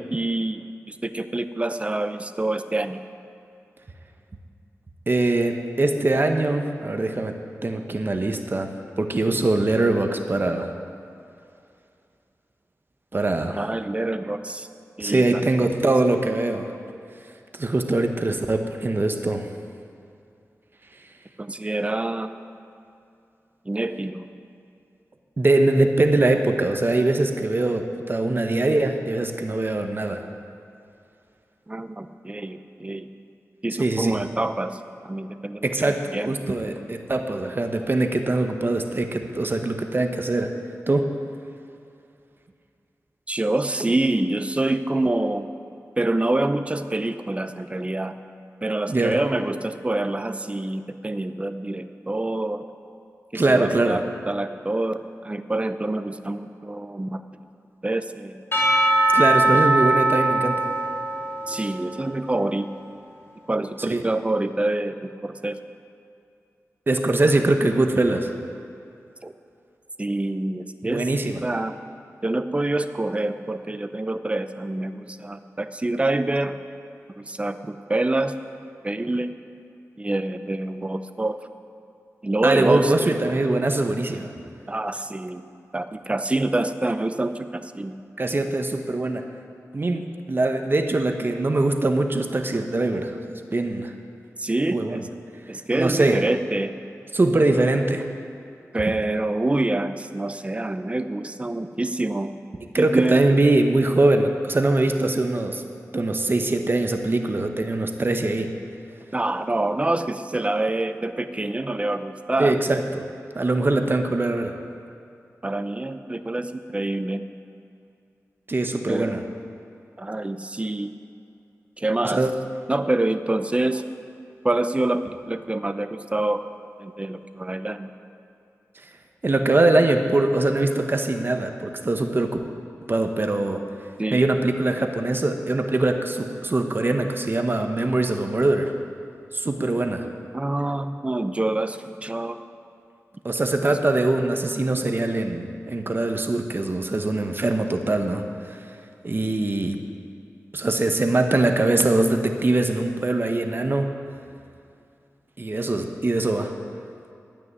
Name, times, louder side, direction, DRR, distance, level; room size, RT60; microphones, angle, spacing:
voice 1, 0.1-0.6 0.9-3.0 13.6-14.7 15.0-15.5 21.4-22.3 23.7-24.3 31.7-33.1 33.6-34.8 35.0-36.3 43.3-45.5 46.0-48.1 48.6-52.6 53.3-57.2 57.8-58.4 61.5-62.7 63.5-65.6 69.2-69.3 70.0-71.1 71.4-71.7 72.2-76.6 77.2-78.3 78.8-79.3 80.0-81.4 82.2-83.1 84.7-85.4 85.7-88.0 94.4-95.1 95.5-96.7 98.7-102.3 102.8-103.4 109.1-112.6 115.4-117.2 118.9-119.1 120.0-120.9 121.8-122.2 122.7-123.8 124.4-126.4 126.8-127.9 134.0-134.2 140.3-142.4 143.6-143.8, right 2 dB, 20° right, 9 dB, 0.6 m, -26 dB
voice 2, 5.1-7.3 7.6-8.7 9.0-10.7 13.1-13.6 15.0-16.7 17.5-19.5 25.4-30.2 33.8-34.2 35.6-40.5 40.9-41.1 48.9-49.1 53.3-54.0 59.1-60.6 63.8-64.0 66.9-68.3 70.8-71.4 82.4-84.3 88.2-89.2 89.7-93.9 94.7-95.0 95.8-96.2 97.1-98.1 102.7-105.6 105.9-108.5 112.4-113.0 113.3-114.5 118.5-119.2 122.0-122.3 129.2-132.4 132.9-133.6 134.1-138.7 139.3-140.0 143.2-148.7 149.0-149.8 150.5-153.9 155.4-156.5, right 2 dB, 40° right, 5 dB, 1.0 m, -22 dB
Percussion / Church bell, 58.5-62.7, right 2 dB, 45° left, 2.4 m, -22 dB
12.0 x 6.2 x 9.4 m, 2.5 s
wide cardioid pair, 90°, 6 cm